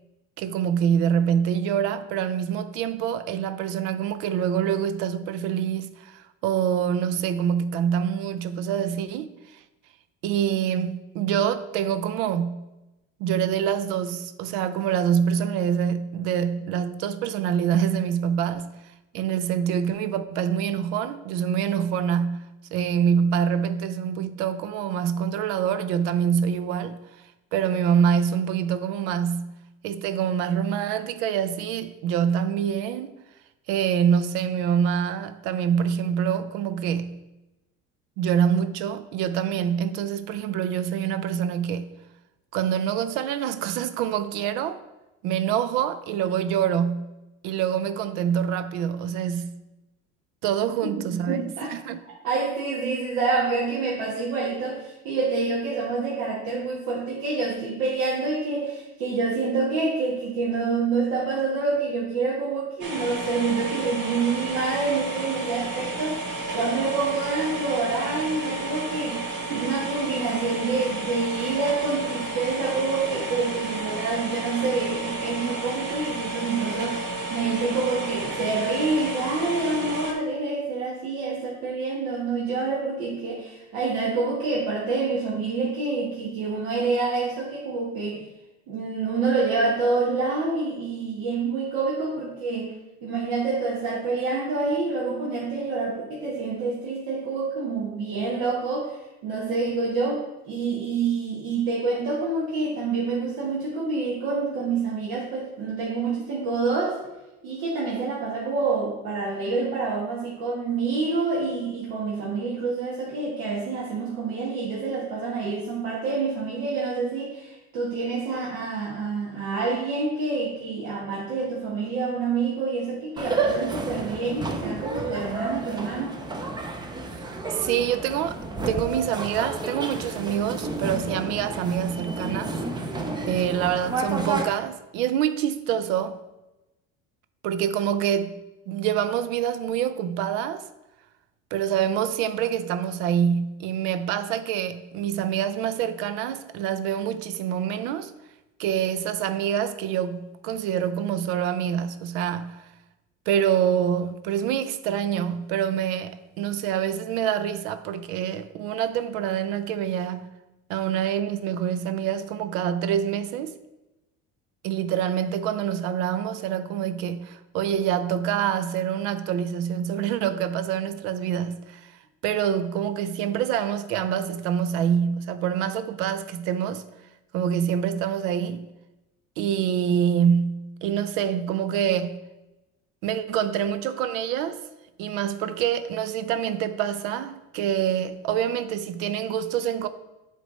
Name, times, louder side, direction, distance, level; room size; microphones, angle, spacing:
voice 1, 0.4-9.3 10.2-12.6 13.2-18.7 19.1-22.4 22.7-27.0 27.5-29.5 29.8-33.1 33.7-37.2 38.2-41.9 42.5-44.8 45.2-47.1 47.4-49.6 50.4-52.0 69.5-69.7 127.1-127.2 127.5-128.4 128.7-132.6 133.3-136.2 137.4-138.3 138.7-140.6 141.5-148.1 148.6-152.6 153.3-160.3 160.7-163.5 164.6-171.9 172.2-176.8 177.3-178.7 179.4-182.2 183.0-184.6 185.0-189.9, right 9 dB, 90° right, 0.5 m, -26 dB
voice 2, 51.3-51.7 52.1-66.2 66.5-69.3 69.5-88.2 88.7-92.7 93.0-99.0 99.2-107.0 107.4-126.2, right 4 dB, 70° right, 1.5 m, -27 dB
sound 1, 62.8-80.1, right 2 dB, 35° right, 1.2 m, -32 dB
sound 2, 123.2-134.4, right 3 dB, 15° right, 0.4 m, -31 dB
8.0 x 3.4 x 4.2 m
cardioid pair, 150°, 31 cm